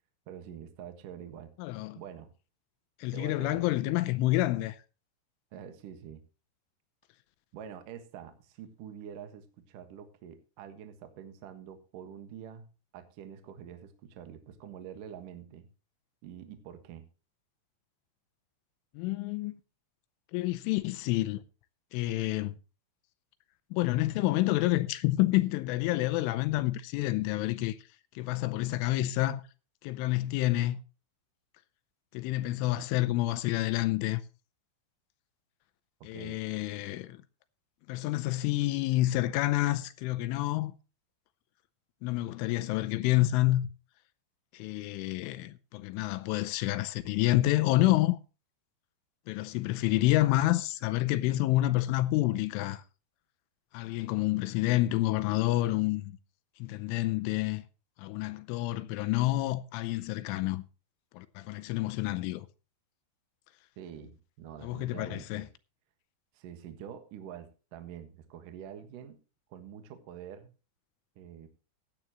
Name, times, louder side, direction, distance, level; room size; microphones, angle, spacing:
voice 1, 0.3-1.5 2.0-2.3 3.1-3.6 5.5-6.2 7.5-12.7 12.9-15.7 16.2-17.1 36.0-36.4 63.8-65.5 66.3-69.2 69.5-70.5 71.2-71.5, right 9 dB, 65° right, 2.2 m, -46 dB
voice 2, 1.6-2.0 3.0-4.8 18.9-19.5 20.3-21.4 21.9-22.6 23.7-27.8 28.2-29.4 29.8-30.8 32.1-34.2 36.0-37.2 37.9-40.7 42.0-43.7 44.5-48.2 49.3-52.8 53.7-56.2 56.6-57.6 58.0-60.6 61.1-62.5 64.6-65.5, left 17 dB, 80° left, 3.1 m, -28 dB
16.5 x 9.5 x 3.0 m
omnidirectional pair, 5.9 m